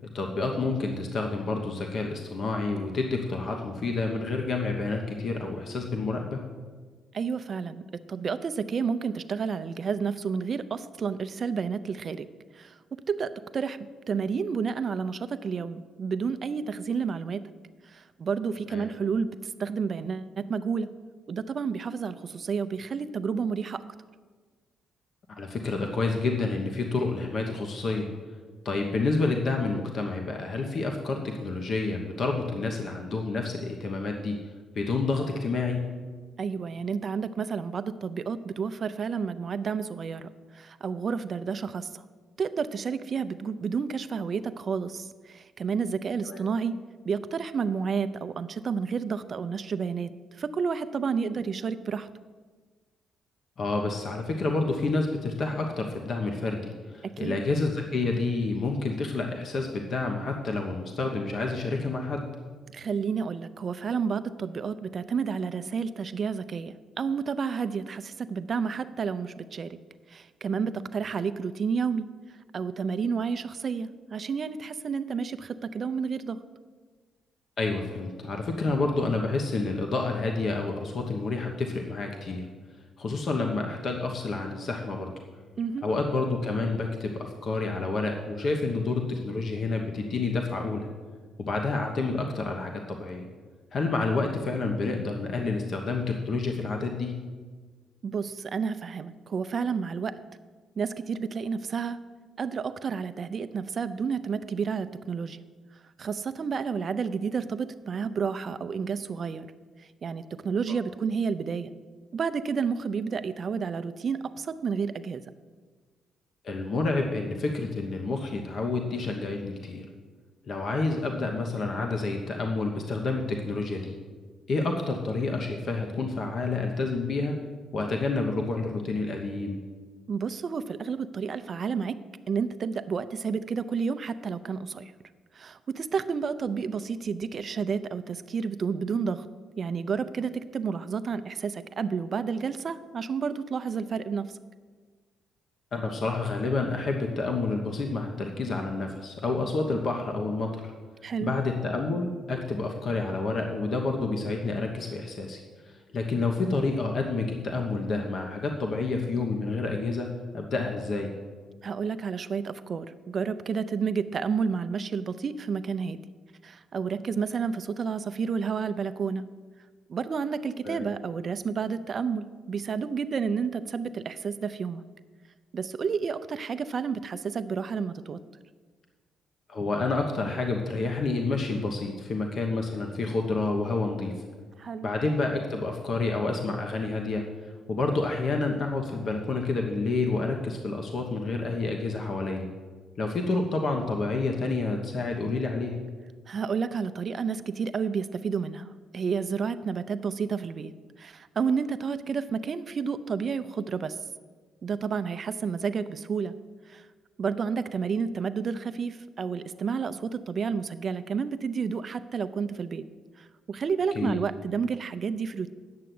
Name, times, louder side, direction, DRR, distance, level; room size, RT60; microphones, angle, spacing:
voice 1, 0.1-6.4 18.7-18.9 25.4-28.1 28.6-34.4 34.7-35.8 46.3-46.4 53.6-62.3 77.6-82.5 83.0-85.1 85.8-90.9 91.4-93.3 93.7-97.1 116.4-119.8 120.5-123.9 124.5-127.3 127.7-129.6 145.7-150.7 151.2-161.1 170.6-170.9 179.5-184.1 184.8-192.5 193.0-195.8 213.9-214.2, left 3 dB, 55° left, 2 dB, 1.1 m, -29 dB
voice 2, 7.1-12.3 12.5-13.8 14.1-17.5 17.8-20.9 21.3-23.8 36.4-42.0 42.4-46.8 47.0-52.1 57.0-57.4 62.7-69.8 70.1-72.1 72.5-76.4 85.6-85.9 98.0-100.2 100.8-102.0 102.4-105.4 106.0-109.5 109.8-111.7 112.1-115.2 130.1-132.0 132.3-134.9 135.3-139.3 139.6-144.4 151.0-151.4 161.6-166.0 166.4-169.3 169.9-174.8 175.5-178.2 184.6-184.9 196.3-200.7 201.0-204.0 204.6-206.3 206.7-206.9 207.2-212.9 213.2-215.5, right 6 dB, 45° right, 11 dB, 0.6 m, -30 dB
9.5 x 6.8 x 7.8 m, 1.5 s
cardioid pair, 90°, 0 cm